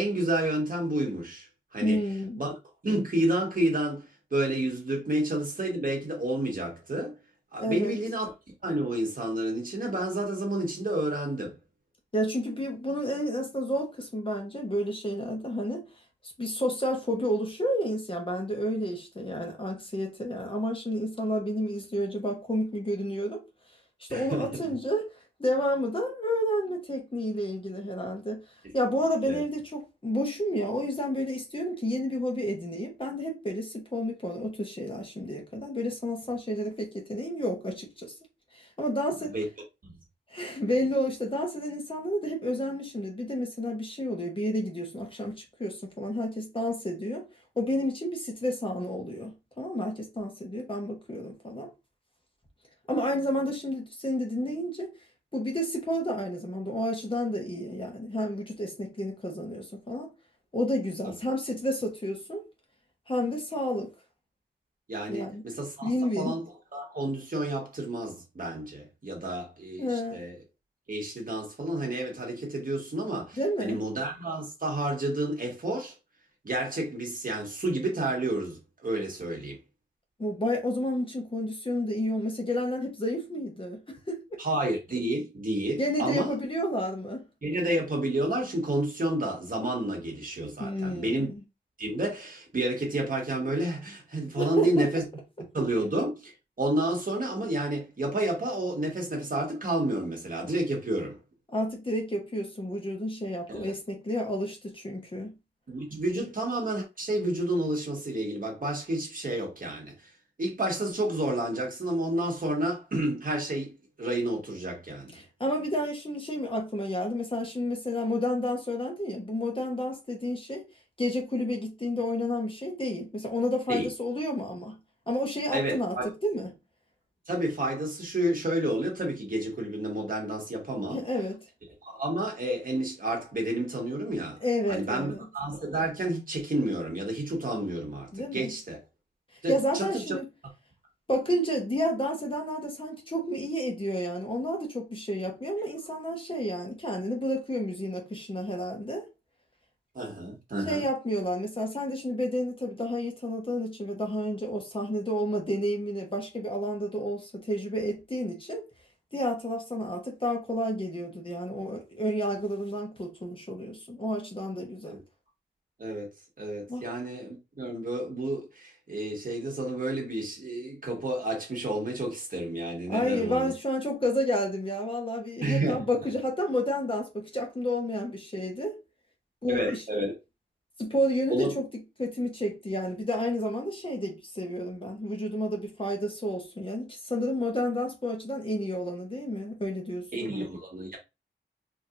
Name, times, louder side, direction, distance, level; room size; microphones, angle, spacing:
voice 1, 0.0-2.0 2.4-2.5 2.8-7.1 7.5-8.3 8.6-11.5 24.1-24.7 29.2-29.4 39.3-39.4 39.8-39.9 61.0-61.1 64.9-65.9 66.2-66.4 66.7-70.4 70.9-75.9 76.4-79.6 84.4-86.3 87.4-91.3 91.8-95.0 95.5-96.3 96.6-101.2 103.5-103.7 105.7-109.9 110.4-115.1 123.7-123.9 125.5-126.1 127.3-131.1 131.8-134.4 134.7-138.8 139.4-140.2 149.9-150.8 164.9-165.0 165.8-166.1 166.4-173.5 175.4-175.8 179.5-180.1 181.3-181.6 190.1-191.0, right 1 dB, 45° right, 1.5 m, -30 dB
voice 2, 1.8-2.4 7.6-8.0 12.1-15.8 16.4-23.4 24.0-25.1 25.4-28.4 28.7-38.1 38.5-39.3 40.3-47.2 47.6-51.7 52.9-54.9 55.3-60.1 60.5-62.4 63.1-63.9 65.1-65.4 65.8-66.4 69.8-70.2 73.4-73.8 80.2-84.2 85.8-87.2 90.6-91.4 94.4-94.9 101.5-105.3 106.2-106.3 115.1-120.6 121.0-124.7 125.1-126.0 126.2-126.5 130.8-131.4 134.4-135.2 138.1-138.5 139.5-140.3 141.1-149.1 150.6-158.6 159.1-165.0 166.7-166.8 172.9-178.7 179.4-179.8 180.8-181.7 182.0-190.3, equal, 25° left, 1.1 m, -30 dB
4.5 x 2.9 x 2.5 m
wide cardioid pair, 100°, 19 cm